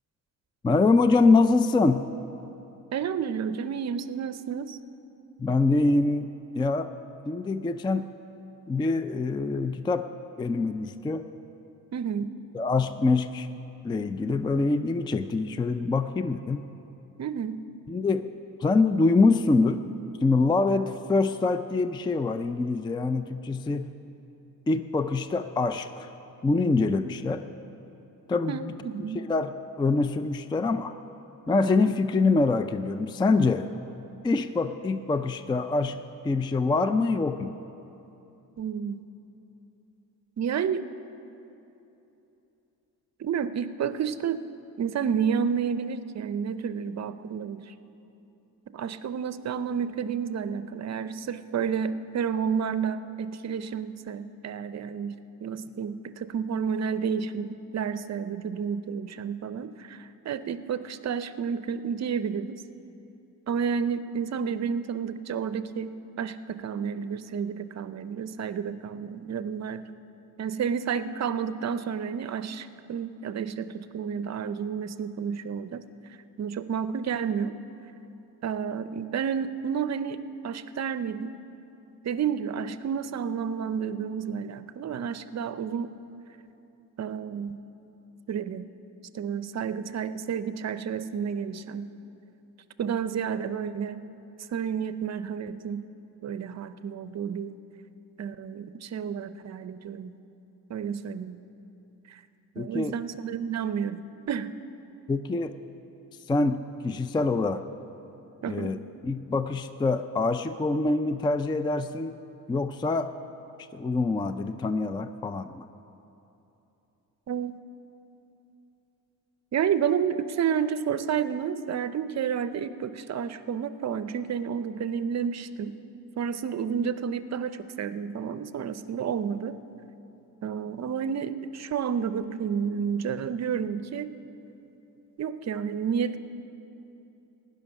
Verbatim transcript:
Meryem hocam nasılsın? Elhamdülillah hocam iyiyim. Siz nasılsınız? Ben de iyiyim. Ya şimdi geçen bir e, kitap elime düştü. Hı hı. Aşk meşkle ilgili böyle ilgimi çekti. Şöyle bir bakayım dedim. Hı hı. Şimdi sen de duymuşsundur. Şimdi Love at First Sight diye bir şey var İngilizce. Yani Türkçesi ilk bakışta aşk. Bunu incelemişler. Hı. Tabii bir takım şeyler öne sürmüşler ama ben senin fikrini merak ediyorum. Sence iş bak ilk bakışta aşk diye bir şey var mı yok mu? Hmm. Yani bilmiyorum ilk bakışta insan neyi anlayabilir ki yani ne tür bir bağ kurulabilir? Aşka bu nasıl bir anlam yüklediğimizle alakalı. Eğer sırf böyle feromonlarla etkileşimse eğer yani nasıl diyeyim bir takım hormonal değişimlerse vücudumuzda oluşan falan. Evet ilk bakışta aşk mümkün diyebiliriz. Ama yani insan birbirini tanıdıkça oradaki aşk da kalmayabilir, sevgi de kalmayabilir, saygı da kalmayabilir. Bunlar yani sevgi saygı kalmadıktan sonra hani aşkın ya da işte tutkunun ya da arzunun nesini konuşuyor olacağız. Buna çok makul gelmiyor. Ee, Ben bunu hani aşk der miydim? Dediğim gibi aşkı nasıl anlamlandırdığımızla alakalı. Ben aşkı daha uzun e, süreli, işte böyle saygı, saygı, sevgi çerçevesinde gelişen, tutkudan ziyade böyle samimiyet, merhametin böyle hakim olduğu bir e, şey olarak hayal ediyorum. Öyle söyleyeyim. O Peki, yüzden sanırım inanmıyorum. peki sen kişisel olarak e, ilk bakışta aşık olmayı mı tercih edersin yoksa işte uzun vadeli tanıyarak falan mı? Yani bana bunu üç sene önce sorsaydınız derdim ki herhalde ilk bakışta aşık olmak falan. Çünkü hani onu da deneyimlemiştim. Sonrasında uzunca tanıyıp daha çok sevdim falan. Sonrasında olmadı. Aa, Ama hani şu anda bakınca diyorum ki yok yani niyet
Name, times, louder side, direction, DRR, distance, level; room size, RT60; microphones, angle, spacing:
voice 1, 0.6-2.0 5.4-6.9 7.3-8.1 8.7-10.1 10.4-11.2 12.5-13.5 13.8-16.6 17.9-18.2 18.6-19.8 20.2-23.9 24.7-26.1 26.4-27.5 28.3-28.7 29.1-30.9 31.5-33.7 34.2-36.0 36.2-37.5 102.6-102.9 105.1-105.6 106.3-107.6 108.4-108.8 109.0-112.2 112.5-113.1 113.7-115.7, left 3 dB, 15° left, 10 dB, 0.3 m, -25 dB
voice 2, 2.9-4.8 11.9-12.3 17.2-17.6 28.5-29.2 38.6-39.1 40.4-40.8 43.2-44.4 44.8-47.7 48.7-62.5 63.5-69.9 70.4-75.9 76.4-77.6 78.4-81.4 82.0-86.0 87.0-87.6 88.3-88.7 89.1-91.9 92.8-94.0 94.5-95.9 96.2-97.6 98.2-100.1 100.7-101.4 102.1-102.2 102.6-104.5 108.4-108.7 117.3-117.6 119.5-125.8 126.2-129.6 130.4-134.2 135.2-136.2, right 7 dB, 45° right, 13 dB, 0.6 m, -30 dB
16.0 x 6.4 x 9.9 m, 3.0 s
cardioid pair, 100°, 37 cm